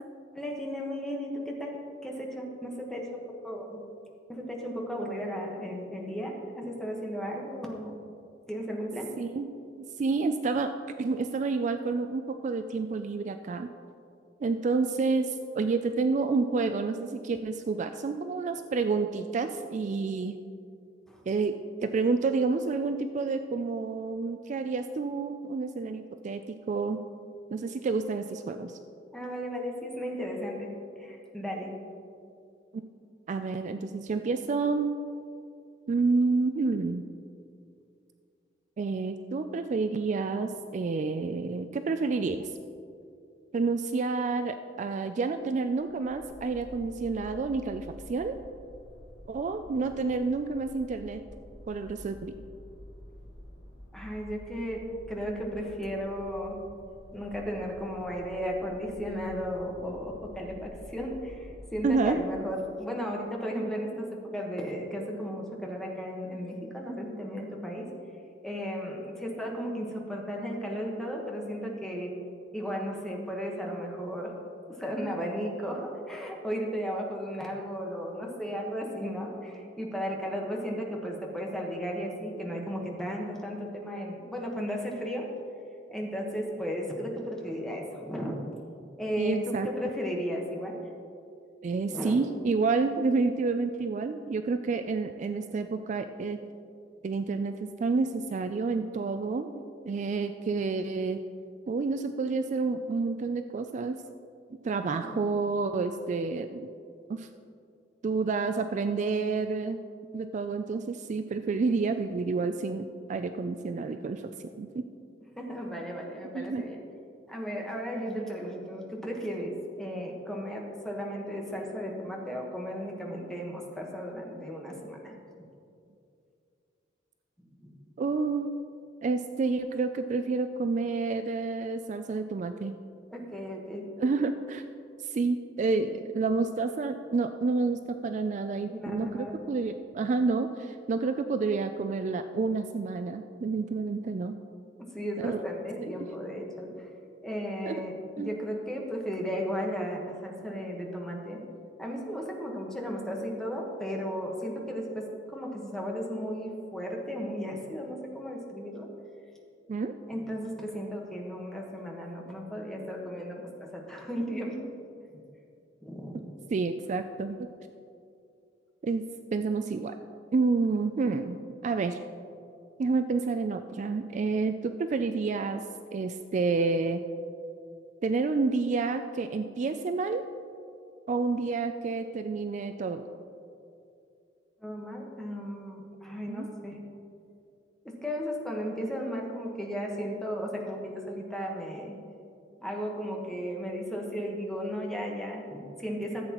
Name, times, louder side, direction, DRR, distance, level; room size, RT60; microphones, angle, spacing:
voice 1, 0.3-1.8 2.0-3.8 4.3-8.0 8.5-9.1 21.1-21.2 29.1-30.7 31.0-31.7 53.9-56.6 57.1-67.9 68.4-72.1 72.5-74.3 74.7-85.3 85.9-88.4 89.0-90.8 91.9-92.2 105.0-105.3 115.3-116.8 117.3-125.1 127.6-127.7 133.1-133.8 134.1-134.2 138.7-139.3 144.8-146.9 147.2-151.4 151.8-158.9 160.1-164.7 165.1-165.2 165.8-166.4 184.6-186.8 187.8-192.0 192.6-196.2, equal, 5° left, -1 dB, 1.3 m, -35 dB
voice 2, 9.2-9.5 10.0-10.7 11.0-13.7 14.4-20.4 21.3-21.6 21.8-27.0 27.5-28.8 32.7-32.8 33.3-34.9 35.9-37.1 38.8-42.5 43.5-48.4 49.3-51.2 51.7-52.3 61.8-62.2 89.2-89.7 91.6-96.4 97.0-99.6 99.9-101.2 101.7-104.0 104.6-106.7 107.1-107.3 108.0-109.8 110.1-114.3 114.6-114.7 116.3-116.6 128.0-128.5 129.0-132.8 134.0-134.6 135.0-144.4 145.2-145.4 147.7-147.8 148.2-148.3 159.7-159.9 166.5-167.5 168.8-169.1 169.3-170.0 170.3-172.0 172.8-175.6 175.9-177.0 178.0-180.3 181.1-183.0 186.3-186.5, right 4 dB, 40° right, 8 dB, 0.3 m, -29 dB
sound 1, 45.6-62.6, left 1 dB, 65° left, 1.9 m, -49 dB
14.0 x 8.0 x 3.0 m, 2.4 s
head